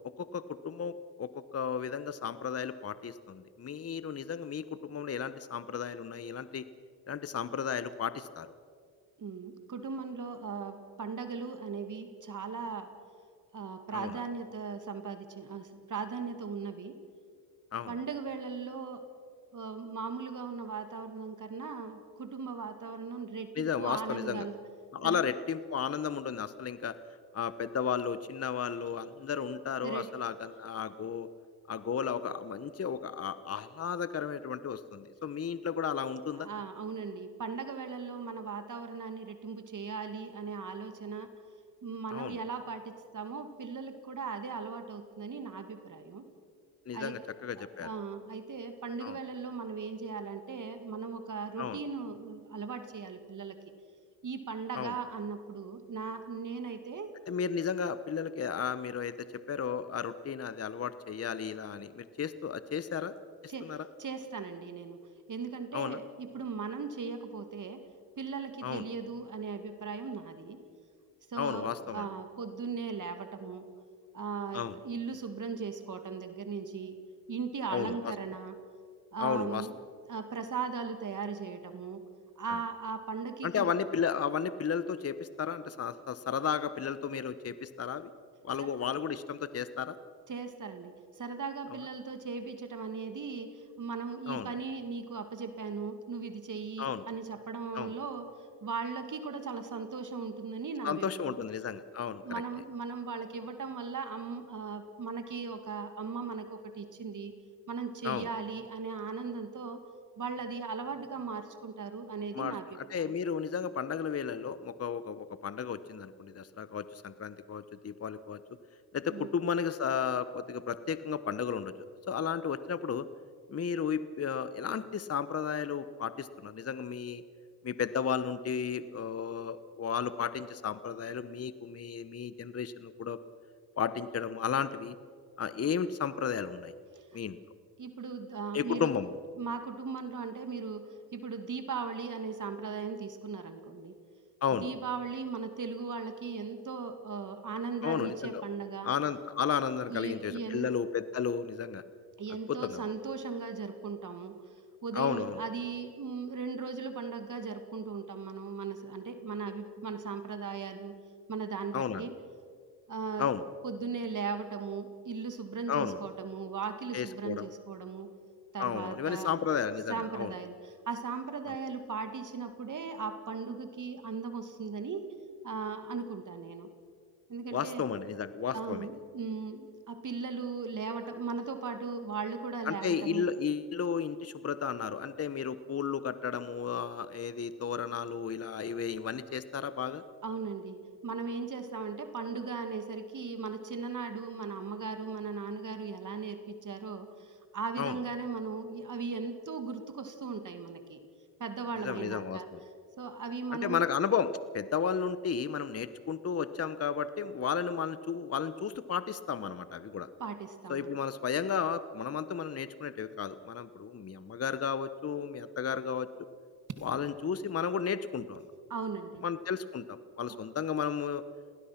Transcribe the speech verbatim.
ఒక్కొక్క కుటుంబం ఒక్కొక్క విధంగా సాంప్రదాయాలు పాటిస్తుంది. మీరు నిజంగా మీ కుటుంబంలో ఎలాంటి సాంప్రదాయాలున్నాయి? ఎలాంటి ఎలాంటి సాంప్రదాయాలు పాటిస్తారు? హ్మ్. కుటుంబంలో ఆహ్, పండగలు అనేవి చాలా ఆహ్, అవును. ప్రాధాన్యత సంపాదించిన ఆహ్, స్ ప్రాధాన్యత ఉన్నవి. అవును. పండుగ వేళల్లో ఆహ్, మామూలుగా ఉన్న వాతావరణం కన్నా కుటుంబ వాతావరణం నిజం. రెట్టింపు వాస్తవం నిజంగా. ఆనందంగా చాలా రెట్ రెట్టింపు ఆనందముంటుంది. అసలింక ఆహ్, పెద్దవాళ్ళు, చిన్నవాళ్ళు అందరూ ఉంటారు. రెట్ అసలు ఆ గన్ ఆ గో ఆ గోల ఒక మంచి ఒక ఆ ఆహ్లాదకరమైనటువంటి వస్తుంది. సో, మీ ఇంట్లో కూడా అలా ఉంటుందా? ఆ! అవునండి. పండగ వేళల్లో మన వాతావరణాన్ని రెట్టింపు చేయాలి అనే ఆలోచన మనం అవును. ఎలా పాటిస్తామో పిల్లలకి కూడా అదే అలవాటవుతుందని నా అభిప్రాయం. అయి నిజంగా చక్కగా ఆ! చెప్పారు. అయితే పండుగ అవును. వేళల్లో మనం ఏం చేయాలంటే, మనం ఒక అవును. రొటీను అలవాటు చేయాలి పిల్లలకి. ఈ పండగ అవును. అన్నప్పుడు నా నేనైతే అయితే మీరు నిజంగా పిల్లలకి ఆహ్, మీరు అయితే చెప్పారో ఆ రొటీన్ అది అలవాటు చేయాలి ఇలా అని. మీరు చేస్తూ ఆహ్, చేసారా? చే చేస్తున్నారా? చేస్తానండి నేను. ఎందుకంటే, అవునా? ఇప్పుడు మనం చేయకపోతే పిల్లలకి అవును. తెలియదు అనే అభిప్రాయం నాది. సో, అవును. వాస్తవం అండి. ఆహ్, పొద్దున్నే లేవటము, ఆహ్, అవును. ఇల్లు శుభ్రం చేసుకోవటం దగ్గర నుంచి, ఇంటి అవును. అలంకరణ, వాస్తవం. అవును. ఆహ్, వాస్తవం. ఆహ్, ప్రసాదాలు తయారు చేయటము, అవును. ఆహ్, ఆ పండగకి అంటే కావా అవన్నీ పిల్ల అవన్నీ పిల్లలతో చేపిస్తారా? అంటే స స సరదాగా పిల్లలతో మీరు చేపిస్తారా అవి? వాళ్ళు గు వాళ్ళు గూడా ఇష్టంతో చేస్తారా? చేస్తారండి. సరదాగా అవునా? పిల్లలతో చేపిచ్చటం అనేది, మనం ఈ అవును. పని నీకు అప్పచెప్పాను, నువ్విది చెయ్యి అవును. అని అవును. చెప్పడంలో వాళ్ళకి కూడా చాలా సంతోషం ఉంటుందని నా సంతోషం అభిప్రాయం. ఉంటుంది నిజంగా. అవును. మనం కరెక్టే. మనం వాళ్ళకివ్వటం వల్ల అమ్ ఆహ్, మనకి ఒక అమ్మ మనకొకటి ఇచ్చింది. మనం అవును. చెయ్యాలి అనే ఆనందంతో వాళ్ళది అలవాటుగా మార్చుకుంటారు అనేది నా మార్చుకు అంటే అభిప్రాయం. మీరు నిజంగా పండగల వేళల్లో ఒక ఒక ఒక పండగ వచ్చిందనుకోండి. దసరా కావచ్చు, సంక్రాంతి కావచ్చు, దీపావళి కావచ్చు, లేతే హ్మ్. కుటుంబానికి సా కొద్దిగా ప్రత్యేకంగా పండుగలుండొచ్చు. సో, అలాంటివి వచ్చినప్పుడు మీరు ఇప్ ఆహ్, ఎలాంటి సాంప్రదాయాలు పాటిస్తున్నారు? నిజంగా మీ మీ పెద్దవాళ్ళ నుండి ఆహ్, వాళ్ళు పాటించే సాంప్రదాయాలు మీకు మీ మీ జనరేషన్ కూడా పాటించడం అలాంటివి ఆహ్, ఏమిటి సంప్రదాయాలున్నాయి మీ ఇంట్లో? ఇప్పుడు ఆహ్, మీ మీరు కుటుంబంలో? మా కుటుంబంలో అంటే మీరు ఇప్పుడు దీపావళి అనే సాంప్రదాయం తీసుకున్నారనుకోండి. అవును. దీపావళి మన తెలుగు వాళ్ళకి ఎంతో ఆహ్, అవును. ఆనందాన్నిచ్చే నిజంగా. పండగ. ఆనంద్ చాలా ఆనందాన్ని ఈ కలిగించే విషయం. ఎన్ పిల్లలు, పెద్దలు నిజంగా ఎంతో అద్భుతం అది. సంతోషంగా జరుపుకుంటాము. ఉదయం అవునవును. అది హ్మ్, రెండు రోజుల పండగగా జరుపుకుంటూ ఉంటాం మనం. మన స అంటే మన అభి మన సాంప్రదాయాలు, మన దాన్ని బట్టి. అవునండి. ఆహ్, అవును. పొద్దున్నే లేవటము, ఇల్లు శుభ్రం అవును. చేసుకోవటము, వాకిలి శుభ్రం చేసుకోవడం. చేసుకోవడము, అవునవును. తర్వాత ఇవన్నీ సాంప్రదాయాలు నిజంగా. అవును. సాంప్రదాయాలు. ఆ అవును. సాంప్రదాయాలు పాటించినప్పుడే ఆ పండుగకి అందమొస్తుందని ఆహ్, అనుకుంటా నేను. ఎందుకంటే వాస్తవం అండి. నిజంగా. ఆ! వాస్తవమే. హ్మ్. ఆ పిల్లలు లేవటం మనతో పాటు వాళ్ళు కూడా అంటే లేవటము. ఇల్లు ఇల్లు, ఇంటి శుభ్రత అన్నారు. అంటే మీరు పూలు కట్టడము ఆహ్, ఏది తోరణాలు ఇలా ఇవి ఇవన్నీ చేస్తారా బాగా? అవునండి. మనం ఏం చేస్తామంటే పండుగ అనేసరికి మన చిన్ననాడు మన అమ్మగారు, మన నాన్నగారు ఎలా నేర్పించారో ఆ అవును. విధంగానే మనం ఇ అవి ఎంతో గుర్తుకొస్తూ ఉంటాయి మనకి. నిజం. నిజం. పెద్దవాళ్ళమయినాక. వాస్తవం. సో, అవి అంటే మనం మనకు అనుభవం. పెద్దవాళ్ళ నుండి మనం నేర్చుకుంటూ వచ్చాం కాబట్టి, వాళ్ళని మనం చూ వాళ్ళని చూస్తూ పాటిస్తామనమాట అవి గూడా. సో, పాటిస్తాము. ఇప్పుడు మనం స్వయంగా మనమంతు మనం నేర్చుకునేటివి కాదు. మనం ఇప్పుడు మీ అమ్మగారు గావచ్చు, మీ అత్తగారు గావచ్చు, వాళ్ళని చూసి మనం గూడా నేర్చుకుంటాం. అవునండి. మనం తెలుసుకుంటాం. వాళ్ళు సొంతంగా మనము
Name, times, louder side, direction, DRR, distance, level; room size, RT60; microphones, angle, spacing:
voice 1, 0.2-6.6 7.1-8.5 13.9-14.1 17.7-17.9 23.6-24.5 24.9-27.0 27.3-31.3 31.7-36.5 42.1-42.4 46.9-47.9 49.0-49.2 51.6-51.8 54.7-54.9 57.3-59.1 59.5-63.1 63.4-63.9 65.7-66.0 68.6-68.8 71.4-72.0 74.5-74.8 77.7-78.1 79.2-79.7 82.5-82.6 83.4-88.1 88.4-90.0 94.3-94.5 96.8-97.0 97.7-97.9 100.8-102.2 108.0-108.3 112.3-112.5 112.9-118.4 118.9-121.7 122.1-123.1 123.5-127.2 127.6-133.2 133.8-135.0 135.4-136.7 137.1-137.4 138.5-139.1 144.4-144.7 147.8-148.4 148.8-151.8 152.5-152.8 154.9-155.4 161.7-162.0 163.2-163.4 165.7-166.0 166.9-167.5 168.6-170.3 171.5-171.6 177.5-178.9 182.6-190.0 197.8-197.9 201.8-202.6 203.6-210.1 210.7-216.1 216.8-218.4 219.2-221.2, left 7 dB, 35° left, 14 dB, 1.0 m, -33 dB
voice 2, 9.2-12.9 13.5-16.9 17.9-19.1 19.5-24.6 25.0-25.2 29.8-30.1 36.3-41.3 41.8-46.3 46.9-47.2 47.6-53.6 54.2-57.1 63.5-63.7 64.0-65.0 65.3-67.8 68.2-70.6 71.3-73.7 74.1-77.0 77.3-78.5 79.1-79.8 80.1-82.0 82.4-83.7 88.6-88.7 90.3-98.3 98.6-101.4 102.2-107.3 107.7-109.8 110.2-113.1 119.1-119.3 136.9-137.0 137.8-138.9 139.4-144.0 144.6-148.9 149.9-150.7 152.2-154.4 154.8-161.0 161.3-162.1 162.9-163.3 163.6-168.1 168.5-169.4 169.9-170.6 170.9-175.1 175.4-176.7 177.3-177.8 178.5-183.3 190.2-201.0 201.4-202.5 203.0-203.8 210.2-211.0 218.7-219.2 220.3-220.4, right 5 dB, 45° right, 8 dB, 2.2 m, -38 dB
28.0 x 19.5 x 5.9 m, 2.2 s
supercardioid pair, 60°, 43 cm